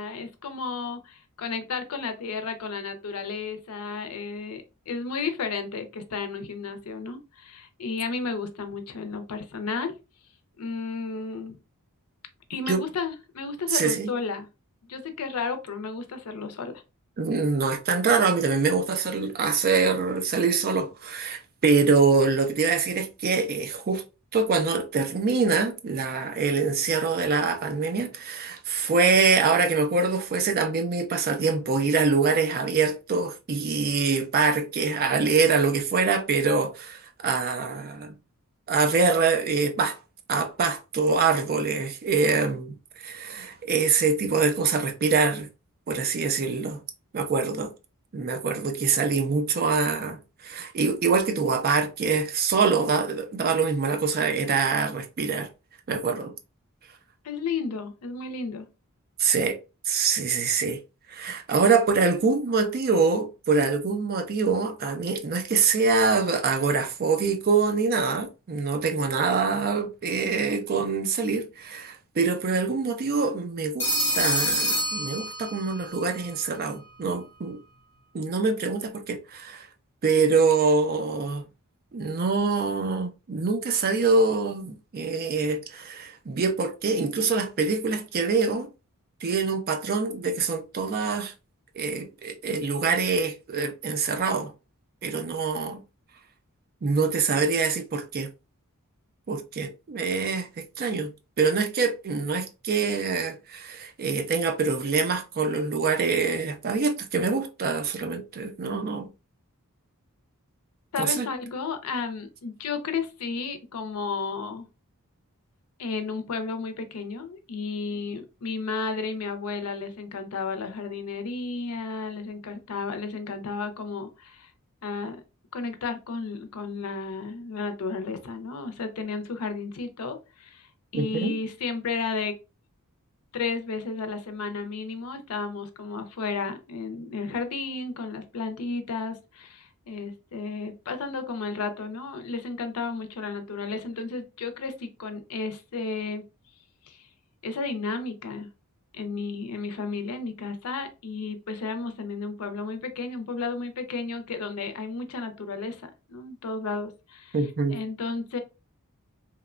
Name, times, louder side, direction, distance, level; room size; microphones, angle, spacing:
voice 1, 0.0-10.0 10.6-11.6 12.5-14.5 14.9-16.8 57.2-58.7 110.9-114.7 115.8-124.5 124.8-125.2 125.5-132.3 133.3-146.2 146.9-147.1 147.4-148.5 148.9-157.4 157.7-158.4, left 4 dB, 80° left, 0.5 m, -33 dB
voice 2, 13.7-14.1 17.2-24.0 24.3-38.2 38.7-40.0 40.3-42.8 43.0-45.5 45.9-46.8 47.1-47.7 48.1-55.5 55.9-56.3 59.2-59.6 59.9-60.8 61.1-77.6 78.1-79.7 80.0-81.4 81.9-88.7 89.2-91.3 91.8-94.5 95.0-95.8 96.8-98.3 99.3-109.1 111.0-111.3 130.9-131.4 157.3-157.8, right 4 dB, 45° right, 0.4 m, -24 dB
Telephone, 73.8-75.9, equal, 10° left, 0.9 m, -26 dB
2.9 x 2.1 x 2.4 m
head